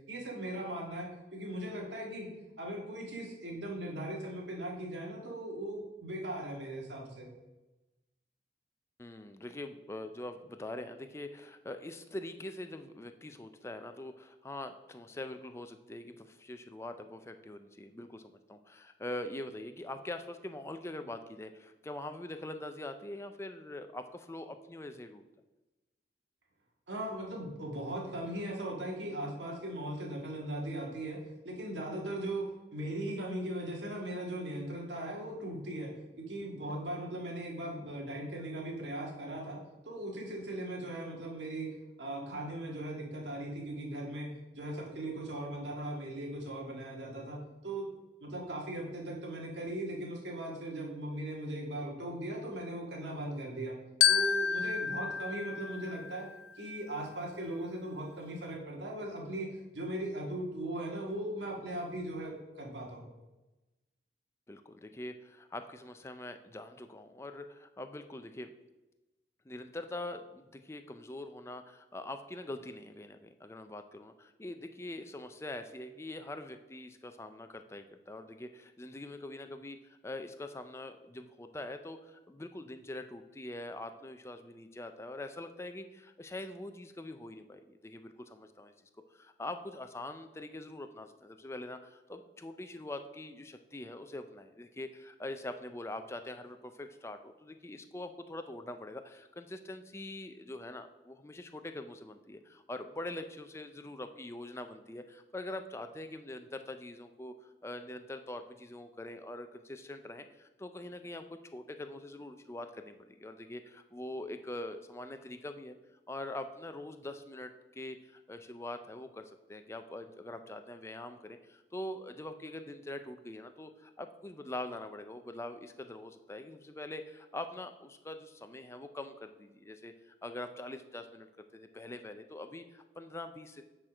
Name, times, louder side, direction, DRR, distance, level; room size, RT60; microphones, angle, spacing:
voice 1, 0.1-2.3 2.6-7.3 26.9-31.2 31.5-35.9 36.2-39.6 39.9-41.7 42.0-44.3 44.5-47.9 48.2-53.7 54.1-56.3 56.6-59.5 59.7-63.1, right 1 dB, 90° right, -1 dB, 1.9 m, -38 dB
voice 2, 9.0-25.2 64.5-68.5 69.4-88.7 89.1-115.8 116.1-133.6, left 1 dB, 15° left, 8 dB, 0.4 m, -44 dB
Glockenspiel, 54.0-56.5, left 8 dB, 80° left, 0.4 m, -30 dB
8.6 x 4.4 x 5.0 m, 1.1 s
head